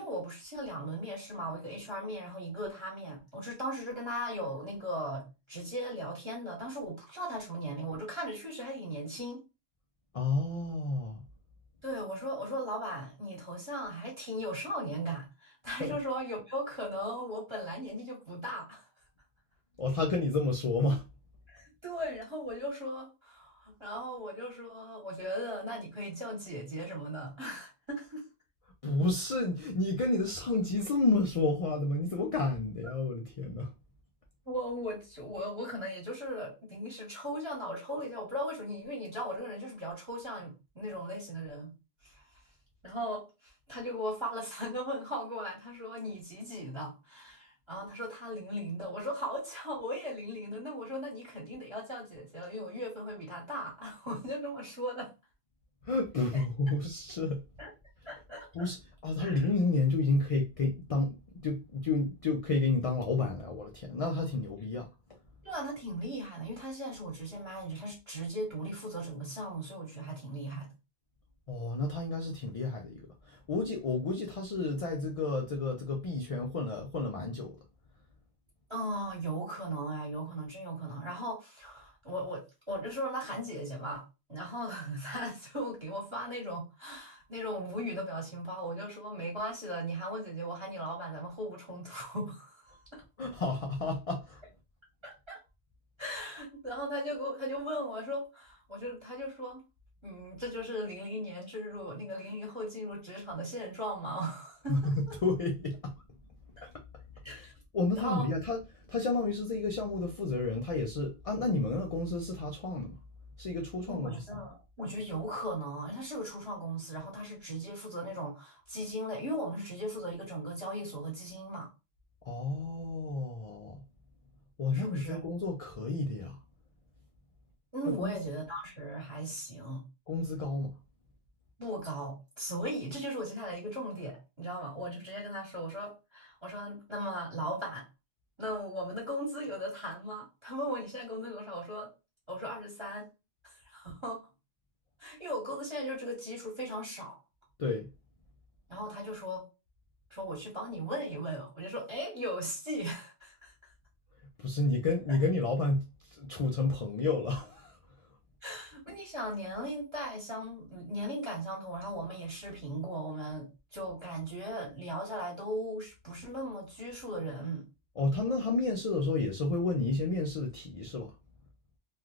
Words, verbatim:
我不是去了两轮面试嘛，我一个 H R 面，然后一个他面，我是当时是跟他有那个直接聊天的，当时我不知道他什么年龄，我就看着确实还挺年轻。哦，对，我说我说老板，你头像还挺有少年感，他就说有没有可能我本来年纪就不大，哦，他跟你这么说吗？对，然后我就说，然后我就说，我觉得那你可以叫姐姐什么的，不是，你跟你的上级这么说话的吗？你怎么敢的呀？我的天呐！我我我我可能也就是临时抽象脑抽了一下，我不知道为什么你，因为你知道我这个人就是比较抽象那种类型的人，然后他就给我发了三个问号过来，他说你几几的，然后他说他零零的，我说好巧，我也零零的，那我说那你肯定得要叫姐姐了，因为我月份会比他大，我就这么说的。不是，不是啊，他零零年就已经可以给当就就就可以给你当老板了呀！我的天，那他挺牛逼啊！对啊，他挺厉害的，因为他现在是我直接 manager，他是直接独立负责整个项目，所以我觉得还挺厉害的。哦，那他应该是挺厉害的一个。我估计我估计他是在这个这个这个币圈混了混了蛮久的。嗯，有可能哎，有可能，真有可能。然后我我我就说让他喊姐姐嘛，然后他就给我发那种那种无语的表情包，我就说没关系的，你喊我姐姐，我喊你老板，咱们互不冲突。哈哈哈哈！然后他就给我他就问我说，我就他就说，嗯，这就是零零年进入那个零零后进入职场的现状嘛。对呀，哦，那然后他很厉害，他他相当于是这一个项目的负责人，他也是啊。那你们的公司是他创的吗？是一个初创我公司吗？觉得，我觉得有可能啊，它是个初创公司，然后它是直接负责那种基金类，因为我们是直接负责一个整个交易所和基金嘛，哦，哇，那你这个是不是？工作可以的呀？那嗯，我也觉工资得当时还行，工资高吗？不高，所以这就是我接下来的一个重点，你知道吗？我就直接跟他说，我说，我说，那么老板，那我们的工资有的谈吗？他问我你现在工资多少，我说，我说二十三，然后因为我工资现在就这个基数非常少。对，然后他就说说我去帮你问一问，我就说哎有戏，不是你跟你跟你老板处成朋友了。那你想年龄带相年龄感相同，然后我们也视频过，我们就感觉聊下来都是不是那么拘束的人，哦，他那他面试的时候也是会问你一些面试的题是吧？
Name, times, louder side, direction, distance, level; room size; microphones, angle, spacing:
voice 1, 0.0-9.4 11.8-18.8 21.5-28.2 34.4-41.7 42.0-42.2 42.8-55.1 56.3-56.4 57.6-57.7 58.0-58.7 59.2-59.4 65.4-70.7 78.7-84.0 84.3-93.0 95.0-95.4 96.0-99.6 100.0-105.2 106.6-106.7 107.2-107.5 108.0-108.3 113.9-121.7 124.7-125.2 127.7-129.8 131.6-137.8 138.4-141.9 142.3-143.1 143.4-144.2 145.0-147.2 148.7-149.5 150.1-153.5 155.1-155.2 158.4-167.6, equal, 25° right, 1.5 m, -38 dB
voice 2, 10.1-11.2 15.8-15.9 19.8-21.0 28.8-33.7 55.8-57.4 58.5-58.8 59.0-61.2 61.4-64.9 71.5-77.6 93.2-94.4 104.7-105.9 106.6-106.7 107.7-108.6 108.9-113.0 113.4-114.2 122.3-123.8 124.6-126.4 128.0-128.1 130.1-130.7 147.6-147.9 154.4-157.8 168.0-171.1, left 3 dB, 50° left, 0.4 m, -31 dB
3.2 x 2.4 x 2.4 m
omnidirectional pair, 1.1 m